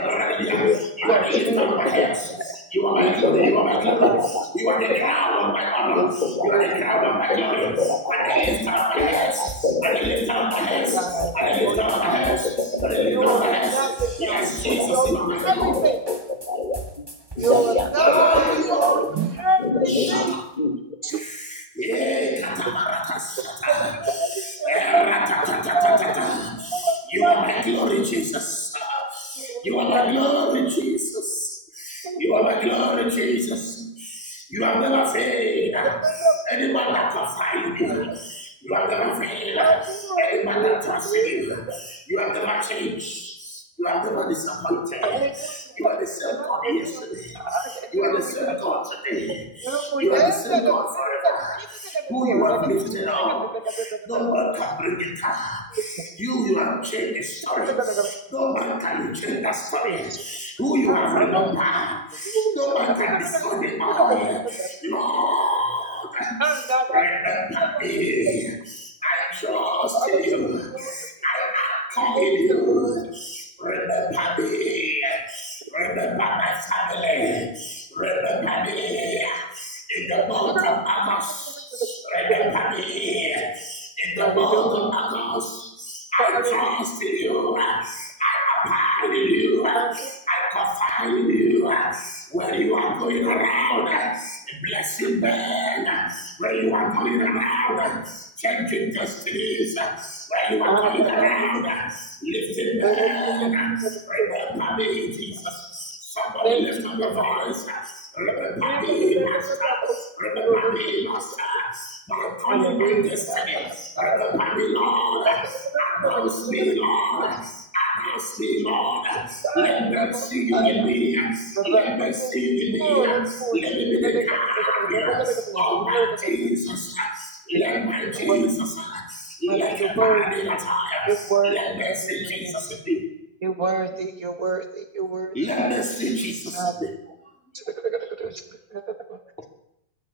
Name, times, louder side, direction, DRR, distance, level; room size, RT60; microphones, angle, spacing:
voice 1, 0.0-4.3 4.5-6.1 6.4-7.8 8.1-9.6 9.8-11.0 11.3-12.5 12.8-13.9 14.2-15.8 18.0-19.1 19.9-20.4 21.2-24.0 24.2-36.0 36.5-39.8 40.2-66.6 66.9-109.8 110.2-115.5 115.8-125.2 125.6-133.1 135.3-136.9, equal, 5° left, 2 dB, 2.0 m, -25 dB
voice 2, 0.5-2.1 2.9-5.4 5.9-8.5 8.9-10.2 10.5-11.7 12.1-13.4 13.7-13.9 14.4-15.1 15.4-16.2 16.5-16.8 17.4-19.0 19.6-20.3 20.6-21.1, left 3 dB, 30° left, 3 dB, 1.2 m, -25 dB
voice 3, 1.1-1.7 2.1-2.2 3.0-3.1 4.0-4.2 6.4-6.8 8.3-8.7 10.9-11.3 11.6-12.5 13.1-14.5 14.8-16.0 17.4-19.1 19.4-19.6 20.1-20.3 23.7-25.5 25.7-27.0 27.2-27.6 29.4-30.1 32.0-32.5 35.8-36.3 36.9-37.0 37.8-38.1 39.6-41.8 45.0-45.5 45.8-45.9 46.4-47.0 47.3-48.5 49.6-50.7 51.1-51.3 51.6-52.6 53.8-53.9 54.1-54.4 55.8-56.0 57.7-58.1 59.8-60.2 60.9-61.9 62.3-62.6 63.3-63.4 64.0-64.1 64.6-64.7 66.4-67.0 67.5-67.9 69.9-70.4 70.7-70.9 72.1-72.3 72.7-73.0 80.2-80.8 81.8-81.9 82.4-82.5 84.2-84.9 86.2-86.6 89.7-90.1 95.0-95.4 100.6-101.5 102.8-103.1 103.4-103.5 104.2-104.3 106.4-107.2 108.3-109.9 110.3-110.7 112.5-114.4 115.2-116.1 116.6-116.7 117.1-117.3 119.1-120.9 121.6-121.9 122.2-122.4 122.8-123.6 124.0-126.3 127.5-127.6 128.1-128.5 129.5-130.2 131.1-131.6 132.0-132.1 132.4-132.6 133.4-135.6 136.5-136.9 137.5-138.4 138.7-139.2, right 4 dB, 50° right, 6 dB, 1.4 m, -24 dB
sound 1, 8.4-19.5, right 2 dB, 15° right, 1.8 m, -37 dB
sound 2, 19.1-19.5 20.2-20.4 21.1-21.3 21.9-22.0 22.6-22.8 23.4-23.5 24.1-24.2 24.7-24.8 25.4-25.5 26.1-26.2, right 10 dB, 85° right, 1.6 m, -28 dB
22.0 x 7.5 x 8.6 m, 0.79 s
omnidirectional pair, 2.2 m